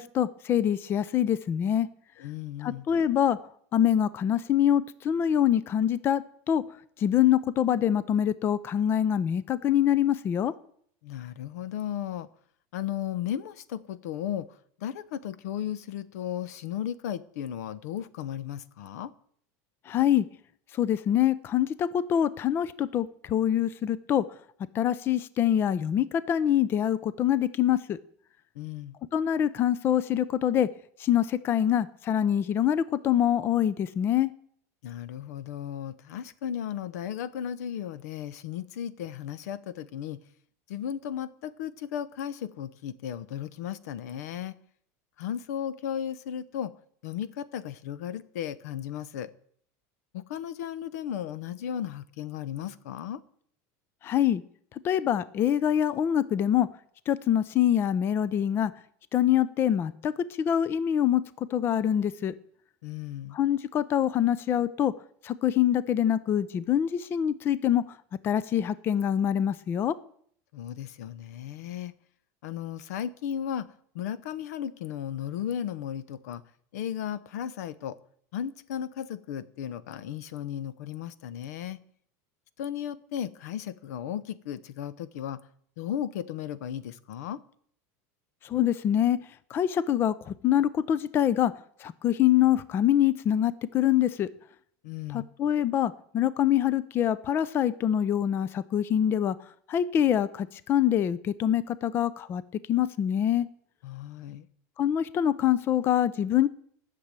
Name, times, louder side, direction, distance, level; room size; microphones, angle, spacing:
voice 1, 0.0-1.9 2.6-3.4 3.7-6.6 7.0-10.5 19.9-20.3 20.7-24.2 24.7-28.0 29.1-30.7 31.0-34.3 54.0-54.4 54.8-56.7 57.1-58.7 59.1-62.3 63.3-64.9 65.2-68.0 68.2-69.9 88.4-89.2 89.5-91.5 91.8-94.3 95.1-99.4 99.7-102.4 102.7-103.5 104.8-106.5, left 10 dB, 25° left, 0.5 m, -25 dB
voice 2, 2.2-2.8 11.0-12.3 12.7-14.5 14.8-19.1 28.5-29.0 34.8-40.2 40.7-44.5 45.2-46.7 47.0-49.3 50.1-53.2 62.8-63.4 70.5-71.9 72.4-73.7 73.9-76.4 76.7-78.0 78.3-81.8 82.6-85.4 85.8-87.4 94.8-95.3 103.8-104.5, left 10 dB, 85° left, 0.8 m, -35 dB
11.5 x 6.8 x 8.9 m
supercardioid pair, 155°, 8 cm